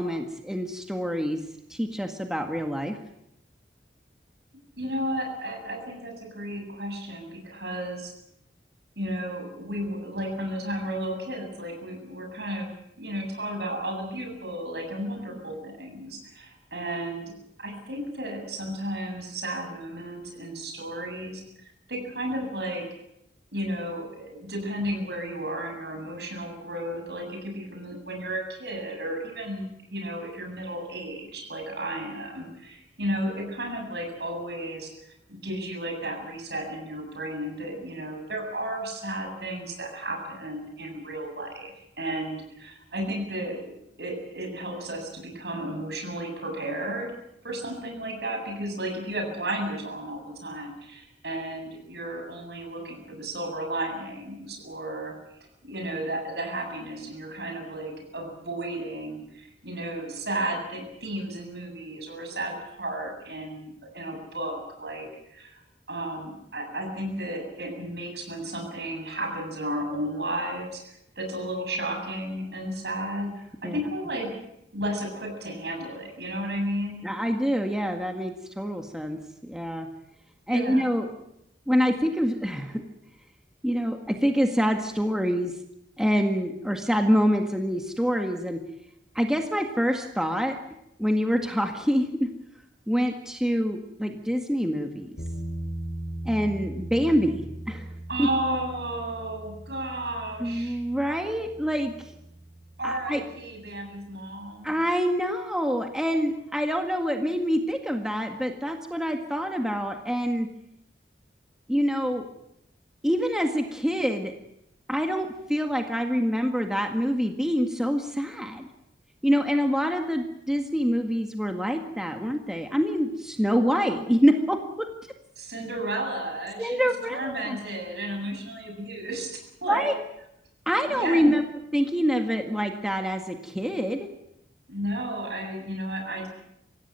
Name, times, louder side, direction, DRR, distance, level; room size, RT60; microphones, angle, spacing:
voice 1, 0.0-1.4 1.7-3.0 73.6-73.8 77.0-79.9 80.5-81.1 81.7-82.8 83.6-85.5 86.0-88.6 89.2-90.6 91.0-92.3 92.9-95.2 96.3-97.9 98.2-98.3 100.4-101.9 102.8-103.2 104.6-110.5 111.7-112.3 113.0-114.3 114.9-118.7 119.2-124.9 126.6-127.6 129.7-129.9 130.7-131.4 131.7-134.1, equal, 5° right, 4 dB, 1.8 m, -26 dB
voice 2, 4.8-8.1 9.0-12.7 13.0-17.3 17.6-21.4 21.9-22.9 23.5-34.9 35.3-47.1 47.4-55.1 55.6-65.1 65.3-65.5 65.9-70.8 71.2-74.3 74.7-77.0 80.5-80.9 98.1-100.8 102.8-104.7 125.4-129.3 129.6-129.9 130.9-131.2 134.7-136.3, right 1 dB, 70° right, 3 dB, 7.8 m, -33 dB
sound 1, 95.2-104.1, right 1 dB, 60° left, 4.9 m, -39 dB
26.0 x 16.5 x 8.9 m, 0.80 s
head